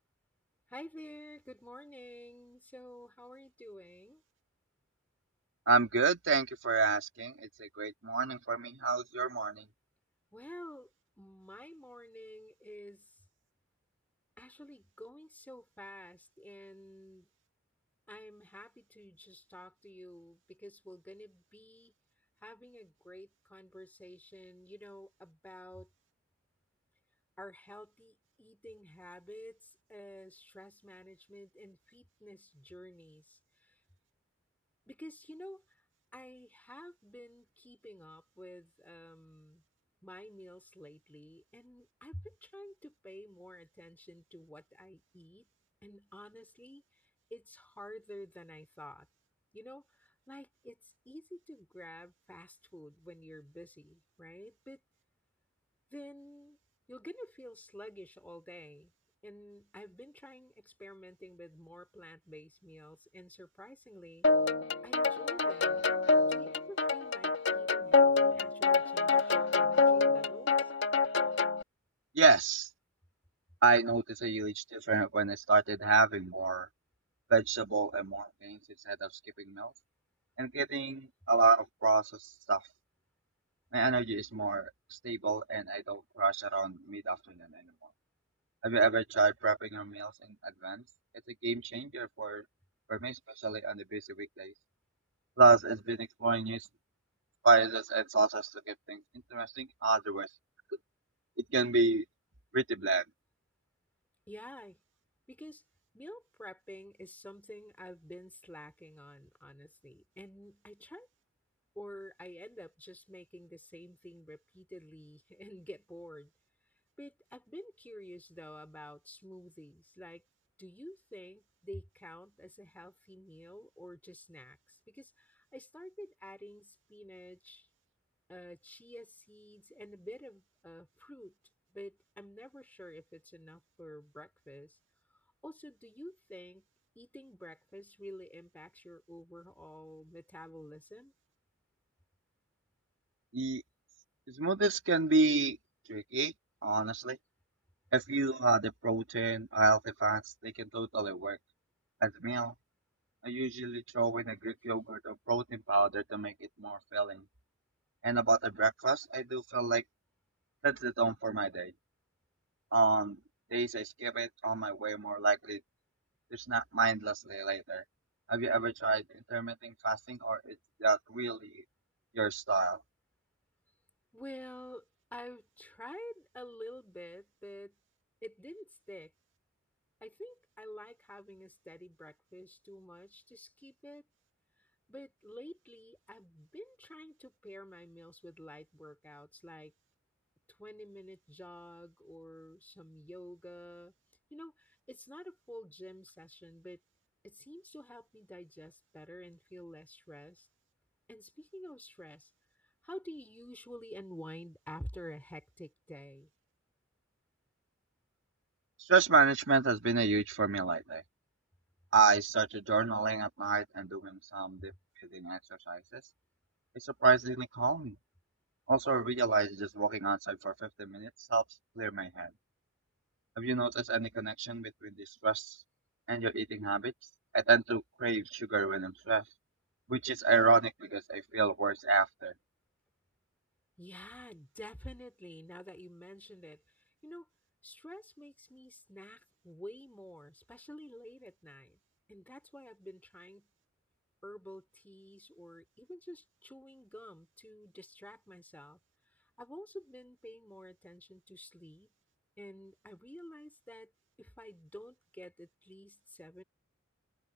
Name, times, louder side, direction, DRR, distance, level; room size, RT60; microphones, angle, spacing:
voice 1, 0.7-4.2 10.3-10.9 11.2-13.2 14.4-17.3 18.1-21.9 22.4-25.9 27.4-33.7 34.9-35.6 36.1-39.6 40.0-45.5 45.8-46.8 47.3-49.1 49.5-50.8 51.1-54.8 55.9-56.6 56.9-58.9 59.2-64.3 64.8-65.9 66.3-70.7 104.3-104.8 105.3-105.6 105.9-111.1 111.8-116.3 117.0-120.2 120.6-127.7 128.3-131.4 131.7-134.8 135.4-136.7 137.0-141.1 174.1-174.8 175.1-177.8 178.2-179.1 180.0-184.0 184.9-189.7 190.5-193.9 194.3-196.8 197.2-200.5 201.1-202.3 202.8-206.3 214.6-214.7 233.8-236.6 237.0-237.3 237.6-241.8 242.1-243.5 244.2-248.8 249.4-251.9 252.4-253.9 254.2-256.4, equal, 10° left, 4.3 m, -50 dB
voice 2, 5.7-9.6 72.2-72.7 73.6-76.7 77.3-78.6 78.9-79.1 79.4-79.7 80.4-82.6 83.7-87.6 88.6-90.1 90.4-90.8 91.4-92.4 92.9-94.5 95.4-96.7 97.4-99.0 99.3-100.3 101.5-102.0 102.5-103.0 143.3-143.6 144.3-145.6 145.9-146.3 146.6-147.2 147.9-151.4 152.0-152.5 153.2-156.3 156.6-157.2 158.0-159.8 160.6-161.7 162.7-163.2 163.5-165.6 166.3-167.8 168.3-170.6 170.8-171.6 172.1-172.8 208.8-211.0 211.9-214.7 215.0-215.4 215.7-216.0 216.8-218.0 218.7-221.4 221.8-222.3 223.4-225.6 226.1-226.9 227.3-229.2 229.9-232.3, right 4 dB, 65° right, 1.9 m, -29 dB
sound 1, 64.2-71.6, left 4 dB, 65° left, 2.0 m, -27 dB
open air
head